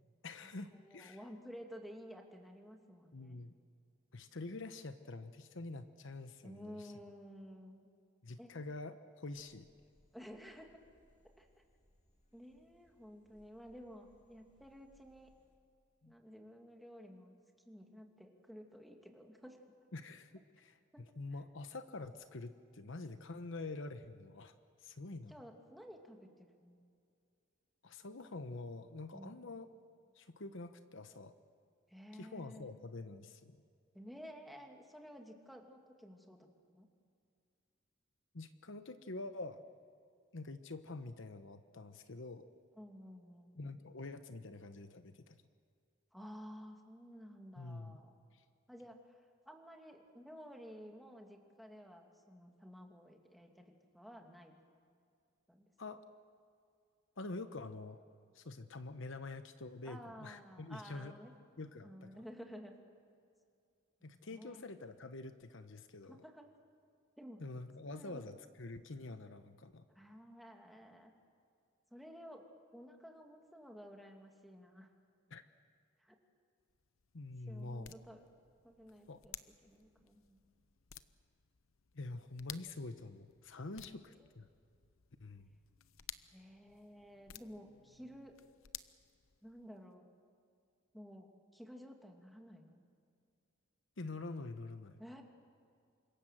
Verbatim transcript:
もうワンプレートでいいやってなりますもんね。うん。一人暮らしやったらもう適当になっちゃうんすうよね、どうしても。ーん。実え、家が恋しい。ねえ、本当に。まあでも、やってるうちに、な、自分の料理も好きになってくるといいけど、どうだほんま、朝から作るってマジで考えられへんわ。すごいな。じゃあ、何食べてるの？朝ごはんは、なんかあんうん。ま食欲なくって朝、基本朝はえ食べないっすよ。えねえ、それは実家の時もそうだったの？実家の時は、なんか一応パンみたいなのあったんですけど、うんうんうん。なんかおやつみたいな感じで食べてたり。ああ、そうなんうん。だ。あ、じゃあ、あんまり料理も実家では、その卵を焼いたりとかはないなんですか？あ、あ、でもよくあの、そうですね、たま、目玉焼きとベーコン ああ、一番ああね。よくあったうん。かも。なんか提供されたら食べるって感じですけど、でも、でもなんかわざわざ作る気にはならんのかな。ああ、それでお、お腹が持つのが羨ましいな。私うん、まも本当食べ、食べないあ、とやっていけないからな。いや、ほんまにすごいと思う。さん食ってな。うん。ええ、でも、昼、なんだろう。もう、飢餓状態にならないの？え、ならない、ならない。え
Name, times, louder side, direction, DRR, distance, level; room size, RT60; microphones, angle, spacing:
voice 1, 0.2-1.2 3.1-3.6 4.1-6.9 8.2-9.7 16.0-16.1 19.9-24.5 24.8-25.3 27.8-29.7 30.1-31.3 32.1-33.6 38.3-39.6 40.3-42.5 43.6-45.4 47.6-48.0 48.3-48.4 55.8-56.0 57.2-58.0 58.3-61.1 61.6-62.1 64.0-66.2 67.4-69.9 75.3-75.4 77.1-77.9 79.1-79.2 81.9-84.5 85.2-85.5 94.0-95.0, left 2 dB, 65° left, 10 dB, 1.0 m, -46 dB
voice 2, 0.8-3.4 6.4-7.9 8.4-8.5 10.1-10.8 11.4-11.5 12.3-15.3 16.0-17.4 17.7-19.6 20.9-21.1 25.3-26.8 29.1-29.4 31.9-32.7 33.9-36.9 42.8-43.8 46.1-48.1 48.7-54.5 55.5-56.0 59.8-62.7 64.0-64.6 66.0-66.5 67.2-67.4 67.9-68.3 69.9-71.1 71.9-74.9 76.0-76.2 77.5-78.3 78.6-79.3 79.6-80.4 83.7-84.3 86.3-88.3 89.4-90.1 90.9-92.8 95.0-95.2, equal, ahead, 2 dB, 2.5 m, -53 dB
sound 1, 9.3-15.6, equal, 40° left, 3.8 m, -72 dB
sound 2, 76.6-89.8, left 12 dB, 85° left, 0.8 m, -56 dB
28.0 x 25.5 x 7.6 m, 2.3 s
head